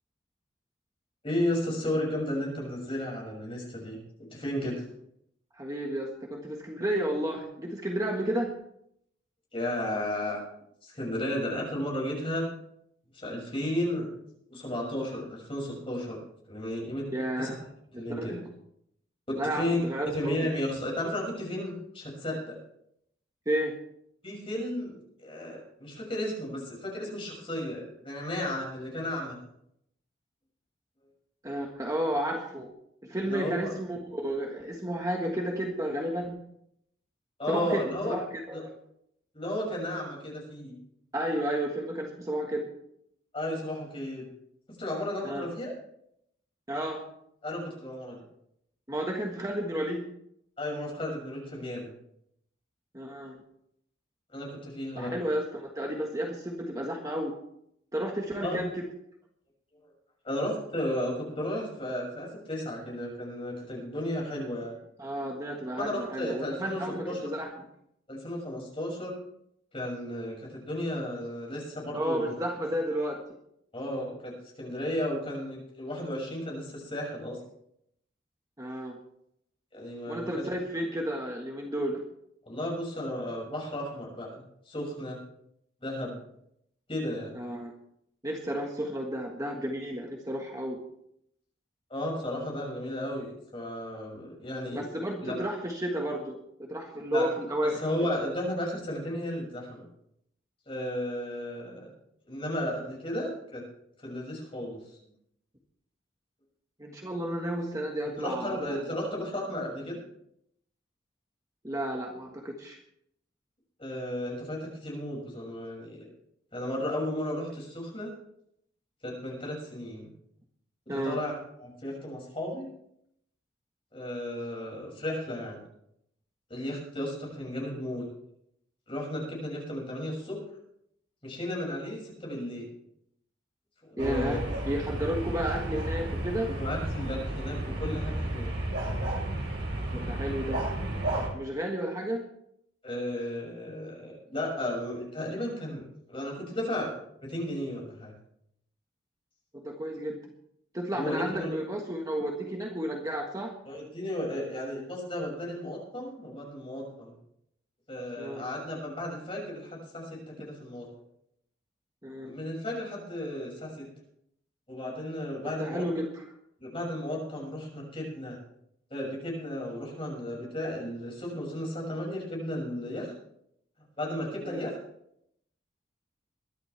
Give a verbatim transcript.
ايه يا اسطى الصور الجامدة اللي انت منزلها على الانستا دي؟ انت فين كده؟ حبيبي يا اسطى، كنت في اسكندريه. والله جيت اسكندريه قبل كده. يا اسكندرية ده أنا آخر مرة جيتها في ألفين وسبعتاشر ألفين وستاشر، يعني من قيمة تسع ياه، سنين كده. للدرجه. لا كنت يا عم، انت فين؟ كنت اتغيرت في ميامي يا خالص. اسطى. انت عارف انا كنت فين؟ مش هتصدق. فين؟ في فيلم، آه، مش فاكر اسمه بس فاكر اسم الشخصية، نعناع اللي كان أعمى. اه آه، عارفه. اللي الفيلم كان هو اسمه اسمه حاجه كده، كدبه غالبا. صباح اه اللي كدب، هو صباح كدب. اللي هو كان أعمى كده فيه. ايوه ايوه، الفيلم كان اسمه صباح كدب. ايوه صباحه كده. شفت العمارة اللي هم كانوا اه فيها؟ اه. انا كنت في العمارة دي. ما هو ده كان في خالد بن الوليد. ايوه ما هو في خالد بن الوليد في ميامي. اه. انا كنت فيها ده بقى. حلو يا اسطى المنطقه دي، بس هي في الصيف بتبقى زحمه قوي. انت رحت في شهر اه كام كده؟ انا رحت، كنت رايح في في اخر تسعة كده، كان كانت الدنيا حلوة يعني. اه، الدنيا تبقى انا هاديه رحت حلوه، في وكمان اول ما كانش ألفين وستاشر زحمه. ألفين وخمستاشر، كان كانت الدنيا لسه اه، مش برضو. زحمه زي دلوقتي. اه كانت اسكندرية، وكان واحد وعشرين كان لسه الساحل اصلا. اه. يعني امال ما انت كانش. بتصيف فين كده اليومين دول؟ والله بص، انا بحر احمر بقى، سخنة، دهب، كده يعني. اه، نفسي اروح السخنه والدهب. دهب جميله، نفسي اروح قوي. اه بصراحة دهب جميلة قوي، ف يعني. بس برضه لا تطرح في الشتاء، برضه تطرح في اللي هو لا، في بس الاواخر كده. هو دهب اخر سنتين هي اللي زحمة. آه... انما قبل كده كانت في اللذيذ خالص. ان شاء الله انا ناوي السنه دي انت رحت اطلع دهب انت رحت برضه. بحر احمر قبل كده؟ لا لا، ما اعتقدش. آه... انت فايتك كتير موت بصراحة يعني. انا مرة اول مرة رحت السخنة كانت من ثلاث سنين. كنت اه طالع في يخت مع اصحابي، آه... في رحلة يعني. اليخت يا اسطى كان جامد موت. رحنا ركبنا اليخت من تمانية الصبح، مشينا من عليه ستة بالليل. ياه، بيحضروا لكم بقى اكل هناك وكده؟ واكلك هناك وكل حاجة هناك. طب ده حلو ده. مش غالي ولا حاجه؟ آه... لا، م- تقريبا كان انا كنت دافع ميتين جنيه ولا حاجة. طب ده كويس جدا. تطلع من عندك واديني بباص ويوديك هناك ويرجعك، صح؟ اديني يعني الباص ده وداني المقطم، وبعد المقطم آه، اه. قعدنا ب- بعد الفجر لحد الساعة ستة كده في المقطم. اه. من الفجر لحد الساعة ستة. وبعدين طب بعد ده حلو المقطم جدا. بعد المقطم رحنا ركبنا، آه، ركبنا ورحنا بتاع السخنة، وصلنا الساعة تمانية، ركبنا اليخت. بعد ما ركبنا اه. اليخت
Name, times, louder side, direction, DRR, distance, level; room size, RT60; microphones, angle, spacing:
voice 1, 1.2-4.0 4.3-4.8 9.5-10.4 10.8-12.5 13.1-14.1 14.5-16.2 16.5-17.1 17.4-17.5 18.0-18.4 19.3-19.8 20.1-22.6 24.2-29.4 33.2-33.7 37.4-38.2 38.5-38.6 39.3-40.8 43.3-44.3 44.8-45.7 47.4-48.2 50.6-51.9 54.3-55.1 58.4-58.6 60.2-64.8 65.8-67.3 68.1-69.2 69.7-72.3 73.7-74.3 74.6-77.4 79.7-80.5 82.5-85.2 85.8-86.2 86.9-87.4 91.9-94.8 95.2-95.3 97.1-97.3 97.6-99.9 100.7-101.9 102.3-103.6 104.0-104.8 108.0-110.0 113.8-116.0 116.5-118.1 119.0-120.1 120.9-122.7 123.9-125.6 126.5-128.1 128.9-130.4 131.2-132.7 133.8-134.4 136.5-138.5 142.8-146.9 147.2-148.1 150.9-151.5 153.7-157.1 157.9-160.9 162.2-163.8 164.7-165.8 166.6-168.4 168.9-173.1 174.0-174.8, left 1 dB, 30° left, -2 dB, 6.3 m, -34 dB
voice 2, 5.6-8.5 17.1-17.6 17.9-18.4 19.4-20.5 23.4-23.8 31.4-32.7 33.0-36.4 37.5-38.2 38.5-38.7 41.1-42.7 45.2-45.5 46.7-47.0 48.9-50.0 52.9-53.4 54.9-57.4 57.9-58.8 65.0-67.5 71.9-73.2 78.6-79.0 80.1-82.0 87.3-87.7 88.2-90.8 94.7-97.9 106.8-108.8 111.6-112.8 120.9-121.2 134.0-136.5 139.9-140.6 141.3-142.2 149.5-150.2 150.7-153.5 158.2-158.5 162.0-162.3 165.4-166.2 174.4-174.7, right 1 dB, 20° right, 0 dB, 1.5 m, -32 dB
sound 1, 134.0-141.3, right 1 dB, 60° right, 4.7 m, -32 dB
22.0 x 11.5 x 3.4 m, 0.73 s
head